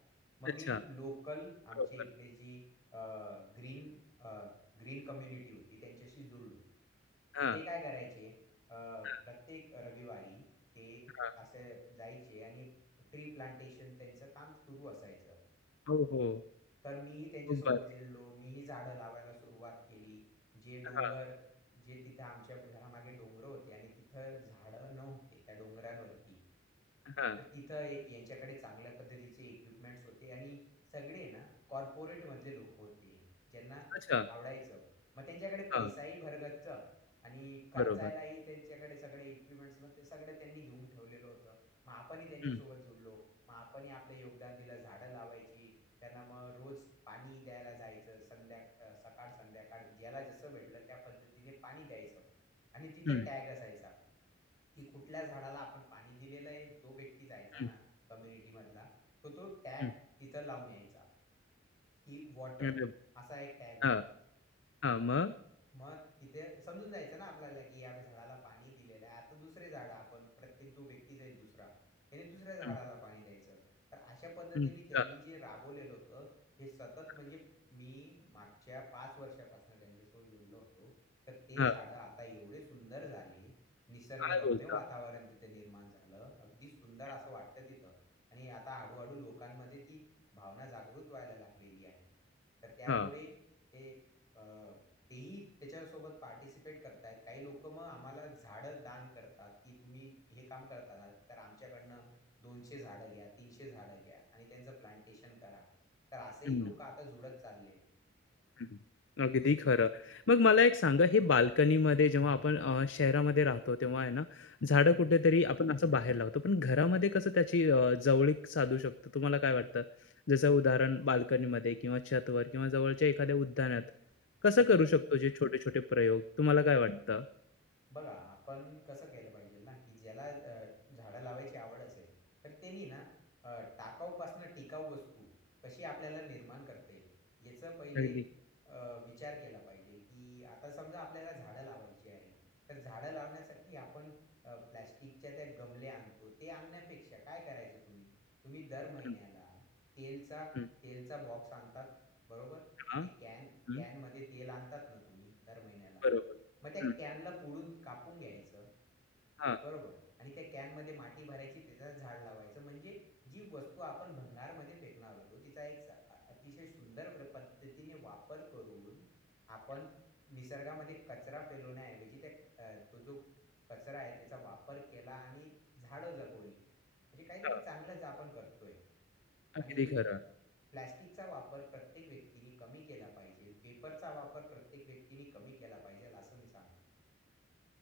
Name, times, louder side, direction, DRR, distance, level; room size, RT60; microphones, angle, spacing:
voice 1, 0.4-2.6 2.9-6.6 7.4-8.4 8.7-10.4 10.7-11.1 11.4-12.7 13.1-15.4 16.8-20.2 20.5-21.4 21.7-26.4 27.4-30.6 30.9-33.2 33.5-33.9 34.3-34.8 35.1-36.8 37.2-41.6 41.8-43.2 43.5-45.7 46.0-52.2 52.7-53.9 54.8-57.8 58.1-58.9 59.2-59.9 60.2-61.1 62.1-62.8 63.1-63.9 65.7-71.7 72.1-73.6 73.9-76.3 76.6-80.9 81.3-83.5 83.9-87.9 88.3-90.0 90.3-92.0 92.6-93.3 93.7-94.0 94.3-94.8 95.1-102.0 102.4-105.6 106.1-107.8 124.6-124.7 127.9-132.1 132.4-133.1 133.4-135.3 135.6-137.1 137.4-138.2 138.7-142.3 142.7-144.2 144.4-148.1 148.4-149.6 150.0-150.5 150.8-151.9 152.3-152.7 153.0-156.0 156.6-158.7 159.6-159.9 160.2-169.0 169.5-169.9 170.2-173.2 173.7-176.6 177.1-178.8 179.6-180.1 180.7-186.7, left 1 dB, 20° left, 1 dB, 5.7 m, -49 dB
voice 2, 15.9-16.4 17.5-17.8 21.0-21.1 27.1-27.4 33.9-34.3 35.7-35.9 37.8-38.1 42.4-42.6 53.1-53.2 57.5-57.7 59.8-59.9 62.6-62.9 63.8-64.0 64.8-65.3 72.7-72.8 74.6-75.0 81.6-81.7 84.2-84.8 92.9-93.1 106.5-106.7 108.6-108.7 109.2-119.9 120.3-123.8 124.4-127.3 138.0-138.2 150.6-150.7 152.9-153.1 153.7-153.8 156.0-156.2 156.8-156.9 159.4-159.6 177.4-177.6 179.5-180.2, left 4 dB, 70° left, 13 dB, 0.6 m, -29 dB
20.5 x 11.5 x 4.6 m, 0.76 s
head